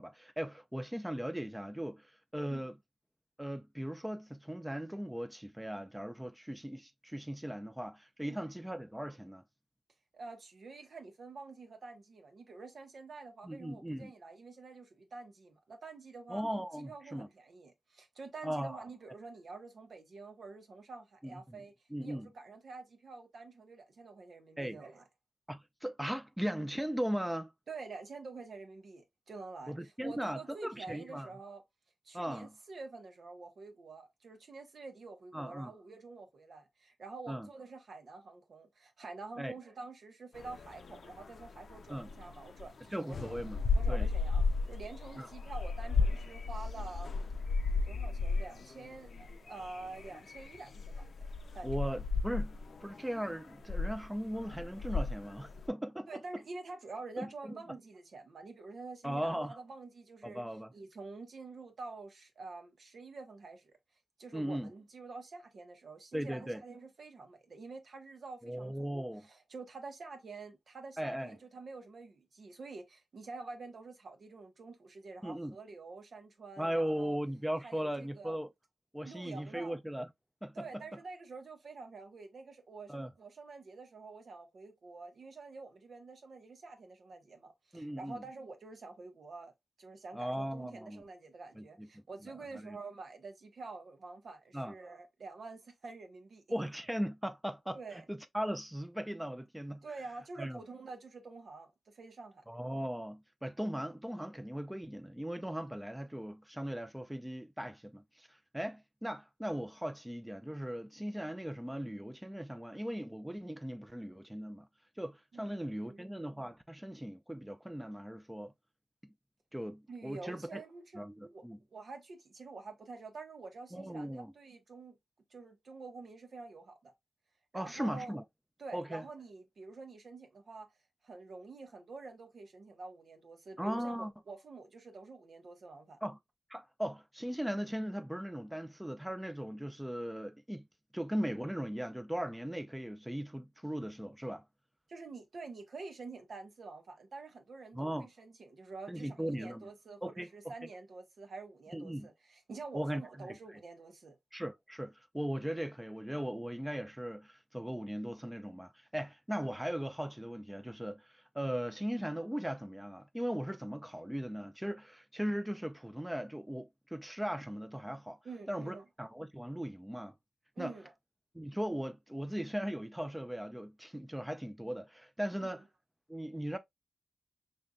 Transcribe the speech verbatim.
吧？哎，我先想了解一下，就呃呃，比如说从咱中国起飞啊，假如说去新去新西兰的话，这一趟机票得多少钱呢？呃，取决于看你分旺季和淡季嘛。你比如说像现在的话，嗯为什么我不建嗯嗯，议来？因为现在就属于淡季嘛。那淡季的话，机哦，票会很是吗？便宜。就是淡季的话，啊，你比如说你要是从北京或者是从上海呀飞，嗯嗯嗯你有时候嗯，赶上特价机票，单程就两千多块钱人民币哎，就能来。啊，这啊两千多吗？对两千多块钱人民币就能来。我的天我做呐，过这么最便宜的便宜吗？时候，去年啊四月份的时候我回国，就是去年四月底我回国，然后嗯嗯五月中我回来，然后我嗯，坐的是海南航空，海南航哎空是当时是飞到海口，然后再从海口转一嗯，下嘛，我转这无所谓嘛，我转回对，沈阳，就是连程的嗯，机票，我单程是花了多少钱？两千呃两千一百块钱吧，单程。我不是不是这样儿，这人航空公司还能挣着钱吗？对，但是因为它主要人家赚旺季的钱嘛，你比如说像新西兰，它的哦，旺季就是好吧好吧，你从进入到十呃十一月份开始，就是我嗯嗯，们进入到夏天的时候，新西兰的夏对对对，天是非常美的，因为它日照非常足，哦，就是它的夏天，它的夏天哎哎，就它没有什么雨季，所以你想想外边都是草地这种中土世界，然后嗯嗯。河流、山川，哎然后呦，你不要还有说了，这个你说的我心已经飞过露营嘛，去了。对，但是那个时候就非常非常贵。那个是我是嗯我圣诞节的时候，我想回国，因为圣诞节我们这边的圣诞节是夏天的圣诞节嘛。嗯然后，但嗯是我就是想回国，就是想嗯，感受冬天的圣哦，诞节的感觉。问题是我最贵的时候买的机票往返啊，是两万三人民币。我天呐，对这差了十倍呢，我的天呐。对呀，就是普哎呦，通的，就是东航飞上海。哦，不是东航东航肯定会贵一点的，因为东航本来它就相对来说飞机大一些嘛。哎，那那我好奇一点，就是新西兰那个什么旅游签证相关，因为我估计你肯定不是旅游签证嘛，就像那个旅游签证的话，它申请会比较困难吗？还是说就旅游我其实不太主签证，要是我嗯，我还具体其实我还不太知道，但是我知道新西兰它哦对中就是中国公民是非常友好的。哦，然是吗是吗后对，然？OK，后你比如说你申请的话很容易，很多人都可以申请到五年多次。比如像我啊我父母就是都是五年多次往返。哦，它哦，新西兰的签证它不是那种单次的，它是那种就是一就跟美国那种一样，就是多少年内可以随意出出入的时种，是吧？就是你对，你可以申请单次往返，但是很多人都会哦，申请，就是说申请至少一多年的嘛。年多次，或者 OK 是三 OK，年多次，还是五年嗯嗯，多次。你像我我感觉父母都是五这可以。年多次。是是，我我觉得这可以，我觉得我我应该也是走个五年多次那种吧。哎，那我还有一个好奇的问题啊，就是呃，新西兰的物价怎么样啊？因为我是怎么考虑的呢？其实其实就是普通的，就我就吃啊什么的都还好，但是我不是嗯嗯讲我喜欢露营嘛，那嗯。你说我我自己虽然有一套设备啊，就挺就是还挺多的，但是呢，你你让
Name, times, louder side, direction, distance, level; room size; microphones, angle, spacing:
voice 1, 0.0-2.8 3.4-9.4 13.4-14.1 16.3-17.3 18.4-18.8 21.2-21.6 21.9-22.3 24.6-24.8 25.5-27.5 29.7-31.3 32.1-32.5 35.3-35.7 37.3-37.5 39.4-39.5 41.9-42.1 42.9-43.6 43.9-44.1 45.2-45.3 51.6-52.5 52.8-56.1 57.2-57.6 59.0-59.6 60.2-60.7 64.3-64.7 66.1-66.6 68.4-69.3 71.0-71.4 75.2-75.5 76.6-78.5 78.9-80.1 80.4-80.6 82.9-83.1 87.7-88.2 90.1-91.0 91.6-91.7 92.2-92.8 94.5-94.7 96.5-99.8 100.4-100.6 102.5-114.7 115.0-118.5 119.5-120.6 120.9-121.6 123.7-124.3 127.5-128.2 128.7-129.0 133.6-134.1 136.0-136.2 136.5-140.7 140.9-144.4 147.7-148.1 148.9-149.7 150.0-150.3 151.7-152.1 152.7-153.3 154.3-168.2 168.5-170.1 170.6-170.7 171.3-175.6 176.1-176.6, equal, 5° right, 0.4 m, -38 dB
voice 2, 10.1-16.4 16.8-21.7 22.0-25.0 27.7-31.6 32.0-43.4 43.8-47.1 47.9-51.1 51.5-51.8 56.1-60.4 60.7-63.7 64.2-77.2 77.6-78.4 79.0-79.7 80.5-89.5 89.8-96.4 97.7-98.0 99.8-102.4 115.3-116.0 119.9-121.4 121.7-125.0 125.3-126.9 127.5-128.1 128.6-130.7 131.0-136.0 144.9-154.2 168.2-168.8 170.6-170.9 175.4-175.6, right 3 dB, 75° right, 1.0 m, -48 dB
sound 1, 40.3-42.8 43.1-55.7, left 4 dB, 80° left, 0.5 m, -35 dB
5.3 x 3.3 x 2.3 m
wide cardioid pair, 85°, 0 cm